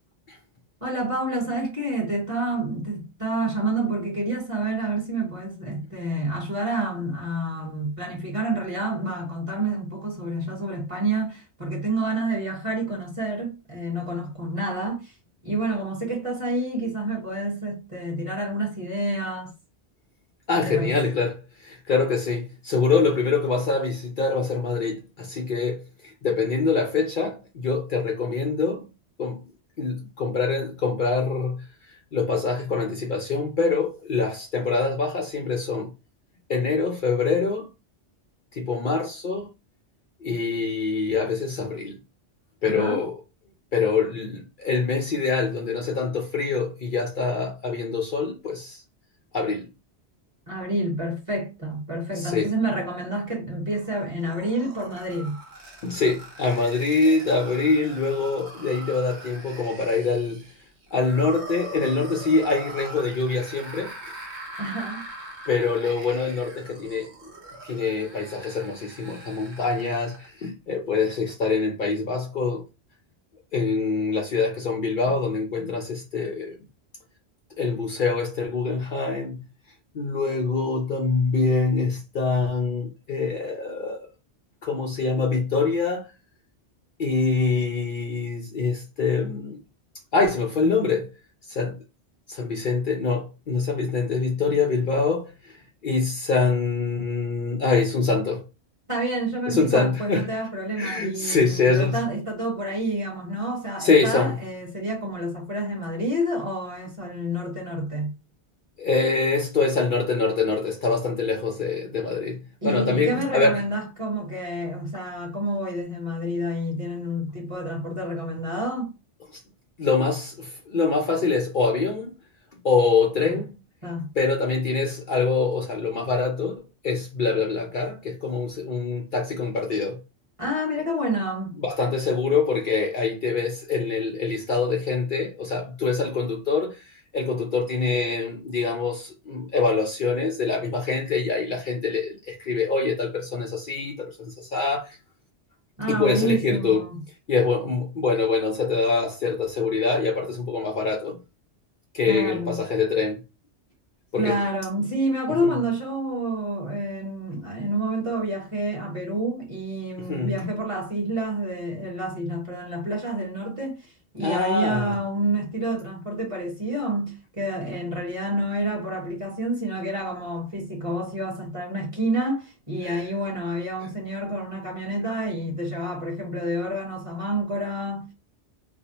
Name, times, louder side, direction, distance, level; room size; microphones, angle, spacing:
voice 1, 0.8-15.1 15.4-19.5 20.5-20.9 42.6-43.0 50.5-55.4 64.6-65.1 98.9-108.1 112.6-118.9 123.2-123.4 123.8-124.1 130.4-131.6 145.8-147.0 152.0-152.6 154.1-178.1, right 1 dB, 30° right, 1.1 m, -28 dB
voice 2, 20.5-21.3 21.6-25.8 26.2-28.9 29.2-29.4 29.8-31.6 32.1-35.9 36.5-37.7 38.5-39.5 40.2-42.0 42.6-43.2 43.7-48.8 49.3-49.6 52.2-52.5 55.8-60.4 60.9-64.1 65.5-67.1 67.6-72.6 73.5-76.5 77.6-79.4 79.9-84.0 84.6-86.1 87.0-89.6 90.1-91.1 91.5-91.8 92.3-95.6 95.8-98.4 99.5-100.3 100.8-102.0 103.8-104.4 108.8-113.6 119.8-122.1 122.6-123.5 124.2-130.0 131.6-136.8 137.1-145.0 145.9-146.8 147.3-151.2 151.9-153.2 154.1-154.3 155.4-155.5 160.1-160.5 164.2-164.9 172.8-173.0, left 4 dB, 55° left, 0.7 m, -24 dB
sound 1, 53.7-70.3, right 2 dB, 75° right, 1.1 m, -42 dB
2.6 x 2.0 x 4.0 m
omnidirectional pair, 1.1 m